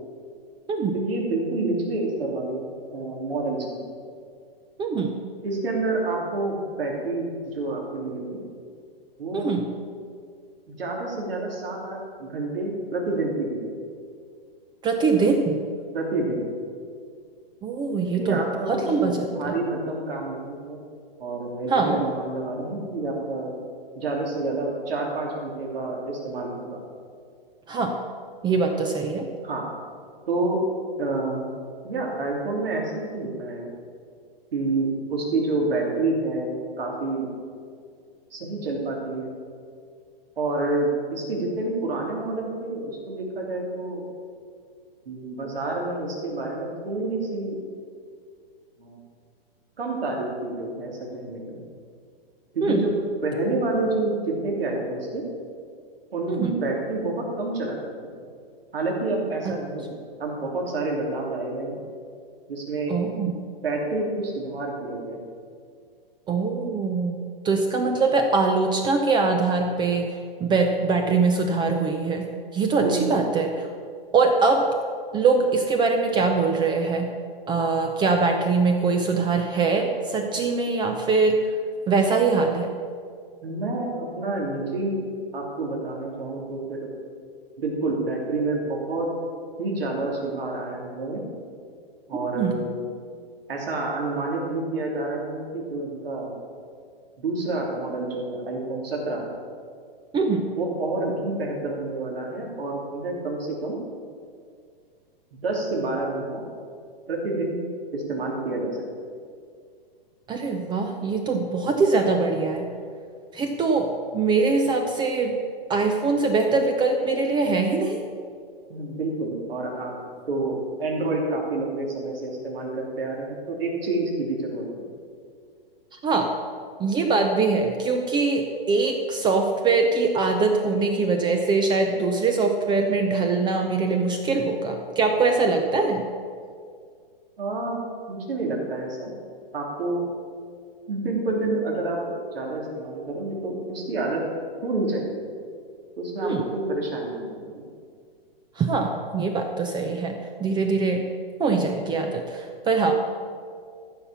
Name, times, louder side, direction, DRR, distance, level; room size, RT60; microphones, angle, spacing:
voice 1, 0.9-2.6 2.9-3.8 5.4-8.4 9.2-9.5 10.7-13.7 15.9-16.5 18.2-20.8 21.2-23.5 24.0-26.8 29.4-29.6 30.3-30.6 31.0-31.4 31.8-33.7 34.5-37.3 38.3-39.3 40.4-44.0 45.0-47.6 48.8-49.0 49.8-51.6 52.5-52.9 53.2-55.2 56.1-57.9 58.7-59.9 60.2-61.8 62.5-62.9 63.6-65.2 72.8-73.2 83.4-86.9 87.6-89.1 89.6-91.2 92.1-92.7 93.5-96.3 97.2-99.2 100.6-103.8 105.4-106.4 107.1-107.6 107.9-108.8 118.7-119.9 120.3-124.6 137.4-139.1 139.5-140.0 140.9-144.2 144.6-145.1 146.0-147.6, right 2 dB, 75° right, -1 dB, 3.0 m, -28 dB
voice 2, 4.8-5.2 9.3-9.7 14.8-15.6 17.6-18.4 18.7-19.5 21.7-22.0 27.7-28.0 28.4-29.3 52.6-52.8 56.3-56.5 59.4-59.5 62.9-63.3 66.3-73.5 74.1-74.7 75.1-77.1 77.5-81.4 81.9-82.7 92.4-92.6 100.1-100.5 110.3-112.7 113.3-115.3 115.7-118.0 126.0-126.3 126.8-136.1 146.2-146.4 148.6-151.1 151.4-153.0, right 4 dB, 15° right, 4 dB, 0.6 m, -23 dB
14.0 x 5.5 x 7.0 m, 2.1 s
hypercardioid pair, 125°, 30 cm